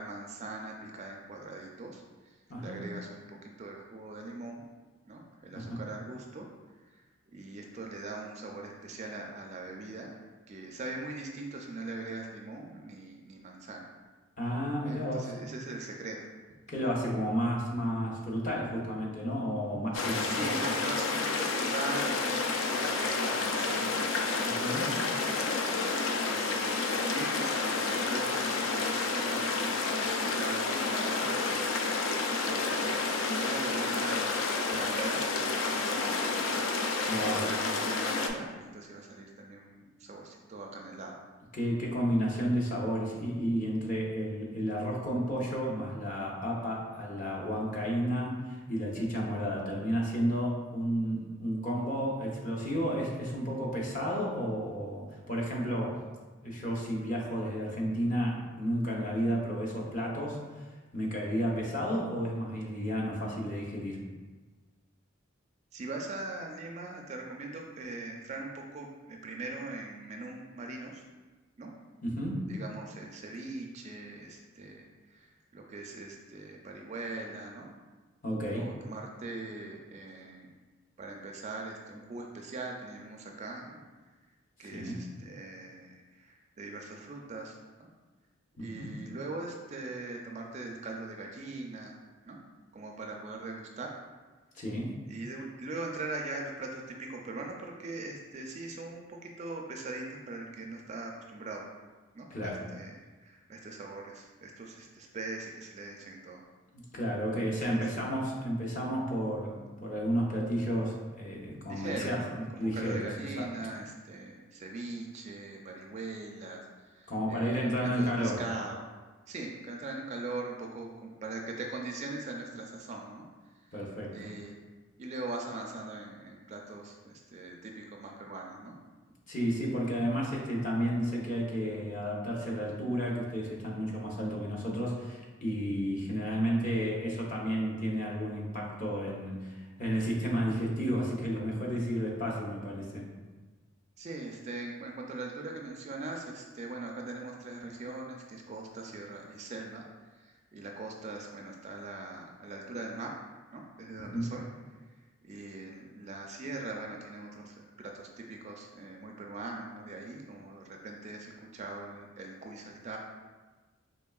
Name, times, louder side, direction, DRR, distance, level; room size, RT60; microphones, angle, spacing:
voice 1, 0.0-2.0 2.6-4.6 5.1-6.5 7.3-10.2 10.5-13.8 14.9-16.2 20.3-24.0 24.3-24.4 25.2-31.8 32.1-36.6 37.4-41.2 65.7-71.0 71.6-71.7 72.5-74.9 75.1-77.7 78.5-80.5 81.0-83.8 84.6-87.9 88.6-91.9 92.3-92.4 92.7-93.9 95.1-101.7 102.1-103.0 103.2-106.4 107.7-107.8 111.7-116.6 116.9-118.8 119.3-123.2 124.1-124.6 125.0-128.8 144.0-149.8 150.2-153.1 153.5-154.4 155.2-163.0, right 2 dB, 35° right, 1 dB, 0.3 m, -41 dB
voice 2, 2.5-2.8 5.5-5.8 14.4-15.3 16.7-20.5 24.6-25.0 37.0-37.5 41.5-56.0 56.4-60.7 60.9-64.0 72.0-72.5 78.2-78.8 84.6-85.0 88.6-89.1 94.5-95.0 102.3-102.7 106.7-113.5 117.1-118.5 123.7-124.3 129.3-143.1 154.0-154.3, equal, 40° left, -3 dB, 0.7 m, -32 dB
sound 1, 19.9-38.3, left 3 dB, 80° left, 0.4 m, -30 dB
4.3 x 3.1 x 2.3 m, 1.3 s
head